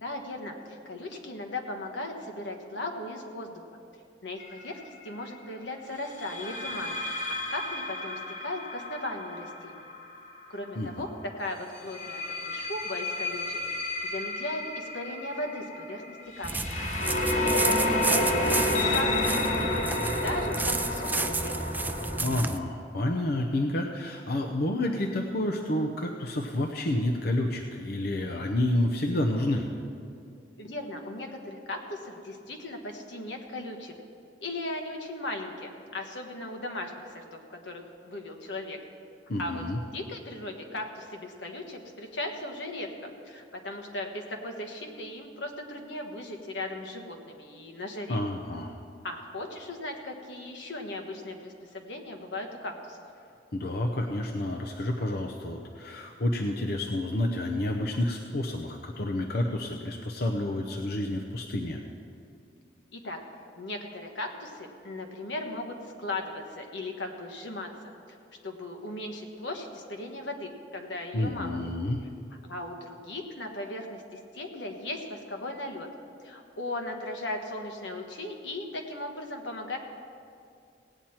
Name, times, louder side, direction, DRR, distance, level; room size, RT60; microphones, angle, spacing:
voice 1, 0.0-3.8 4.2-6.9 7.3-9.9 10.5-11.1 11.4-13.8 14.0-16.9 17.4-19.7 20.2-21.6 30.6-33.9 34.4-38.8 39.4-39.6 39.9-48.2 49.0-53.0 62.9-63.2 63.6-67.7 68.4-71.6 72.4-75.9 76.2-79.8, left 1 dB, 90° left, 3 dB, 1.4 m, -37 dB
sound 1, 4.4-4.7 6.2-10.9 11.7-22.2, left 2 dB, 45° left, 1.4 m, -31 dB
sound 2, 16.4-22.6, right 3 dB, 10° right, 0.4 m, -31 dB
voice 2, 22.2-29.7 39.3-39.8 48.1-48.7 53.5-61.8 71.1-72.0, left 1 dB, 60° left, 2 dB, 0.7 m, -29 dB
17.5 x 9.0 x 4.4 m, 2.4 s
head